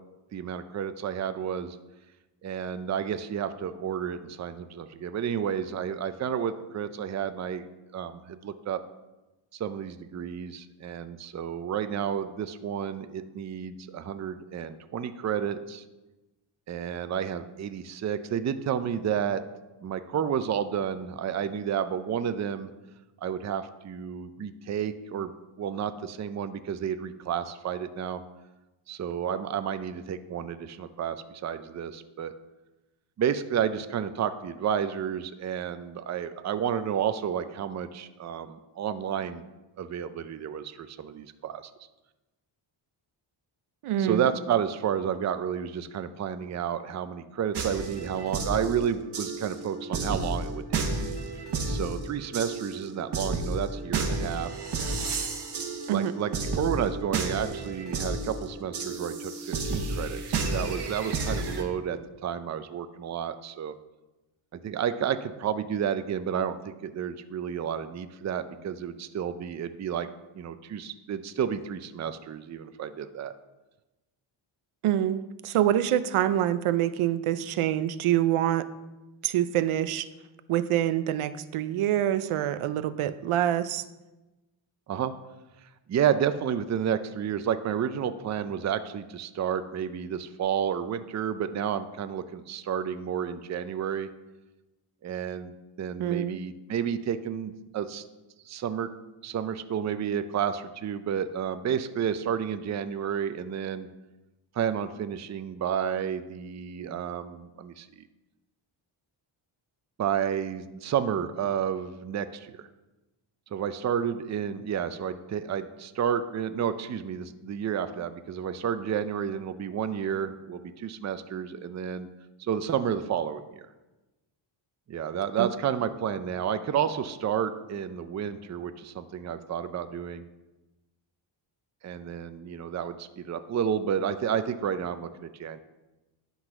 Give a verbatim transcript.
the amount of credits I had was, and I guess you have to order it and sign some stuff again. But anyways, I, I found out what credits I had, and I um, had looked up some of these degrees, and so right now this one, it needs one hundred twenty credits, and I have eighty-six. They did tell me that my core was all done. I, I knew that, but one of them I would have to retake, or well, not the same one because they had reclassified it now. So I, I might need to take one additional class besides this, but basically I just kind of talked to the advisors, and I, I want to know also like how much um, online availability there was for some of these classes. Mm. So that's about as far as I've got really, was just kind of planning out how many credits I would need, how long. I really was kind of focused on how long it would take. So three semesters isn't that long, you know, that's a year and a half. Like mm-hmm. like before when I was going, I actually had a couple semesters where I took fifteen credits. That was that was kind of load at the time. I was working a lot, so I think I, I could probably do that again, but I don't think it, there's really a lot of need for that, because it would still be it'd be like you know two it'd still be three semesters even if I did that. Mm. So, what is your timeline for making this change? Do you want to finish within the next three years or a little bit less? Uh huh. Yeah, definitely within the next three years. Like my original plan was actually to start maybe this fall or winter, but now I'm kind of looking at starting more in January, and then Mm. maybe maybe taking a s- summer summer school, maybe a class or two. But uh, basically, uh, starting in January, and then plan on finishing by the um, let me see by summer of next year. So if I started in, yeah, so I'd, ta- I'd start, in, no, excuse me, this, the year after that, because if I start in January, then it'll be one year, will be two semesters, and then, so the summer of the following year. Yeah, that, that's kind of my plan now. I could also start in the winter, which is something I've thought about doing, and then, you know, that would speed it up a little, but I, th- I think right now I'm looking at January.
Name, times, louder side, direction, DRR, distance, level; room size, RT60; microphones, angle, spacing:
voice 1, 0.3-1.8 2.4-7.6 7.9-8.8 9.5-15.8 16.7-19.4 19.8-22.7 23.2-28.2 28.9-32.3 33.2-39.4 39.8-41.7 44.0-51.1 51.7-54.5 54.8-55.1 55.9-60.2 60.5-63.7 64.6-70.1 70.3-73.3 84.9-85.1 85.9-94.1 95.0-98.0 98.5-98.9 99.2-103.9 104.5-108.0 110.0-112.7 113.5-122.1 122.4-123.7 124.9-130.2 131.8-135.6, right 8 dB, 35° right, 11 dB, 0.4 m, -31 dB
voice 2, 43.8-44.3 55.9-56.1 74.8-78.6 79.2-80.1 80.5-83.9 96.0-96.4 125.4-125.5, right 11 dB, 85° right, 13 dB, 0.6 m, -26 dB
sound 1, 47.5-61.6, right 3 dB, 55° right, 1.2 m, -32 dB
10.5 x 3.9 x 5.9 m, 1.1 s
wide cardioid pair, 135°, 49 cm